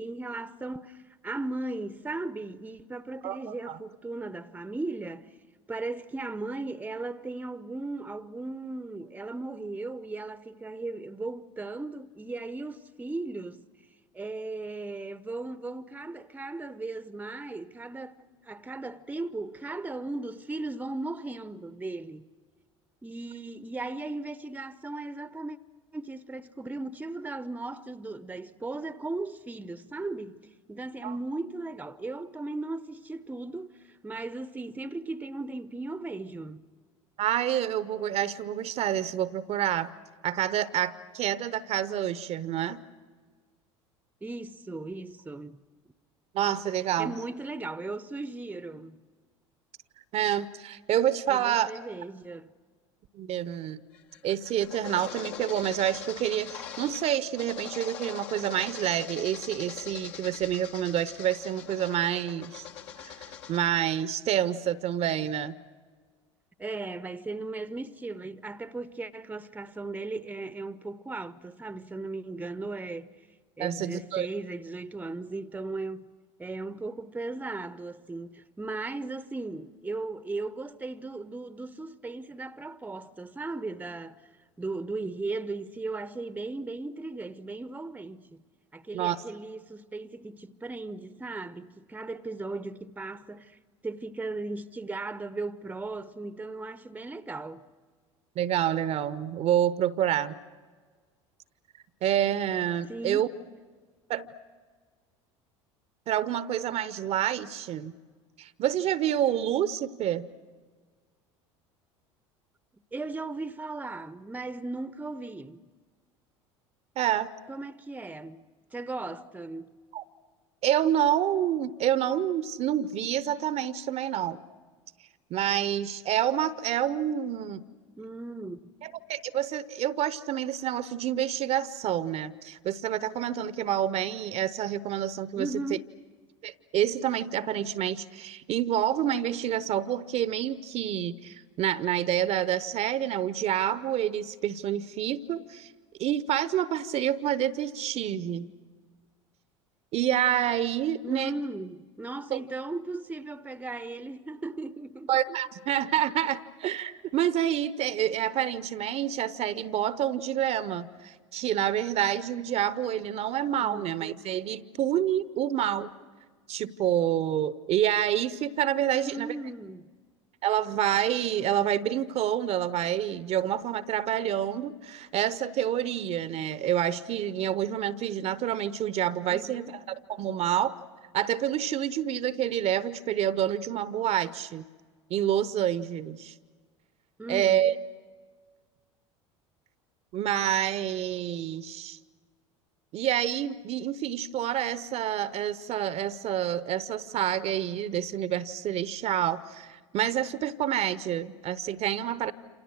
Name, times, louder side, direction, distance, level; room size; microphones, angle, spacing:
voice 1, 0.0-5.3 5.7-13.6 14.1-22.3 23.0-25.6 25.9-36.6 44.2-45.6 47.0-49.0 51.3-52.5 66.6-73.1 73.6-76.1 76.4-84.2 84.6-88.4 88.7-93.6 93.8-97.6 102.9-103.3 112.9-115.6 117.5-118.4 118.7-119.8 128.0-128.7 135.4-135.9 151.0-155.1 163.6-163.9 168.9-169.9 179.3-179.8 187.2-187.6, right 2 dB, 10° right, 0.8 m, -37 dB
voice 2, 3.2-3.8 31.0-31.2 37.2-39.9 40.2-42.8 46.3-47.1 50.1-51.7 53.1-53.8 54.2-62.7 63.5-65.5 73.6-74.3 88.9-89.2 98.4-100.4 102.0-103.3 104.1-104.3 106.1-107.9 108.4-110.3 117.0-117.3 119.9-120.0 120.6-124.4 125.3-127.6 128.8-135.6 136.4-145.7 146.0-148.5 149.9-151.3 152.3-152.4 155.1-165.9 166.5-169.3 170.4-180.7 181.1-184.6 185.1-186.3 187.3-187.8 190.1-192.0 192.9-202.3, right 11 dB, 45° right, 0.8 m, -28 dB
sound 1, 53.9-63.6, left 8 dB, 65° left, 1.4 m, -42 dB
28.0 x 27.5 x 6.4 m
figure-of-eight pair, 70°, 16 cm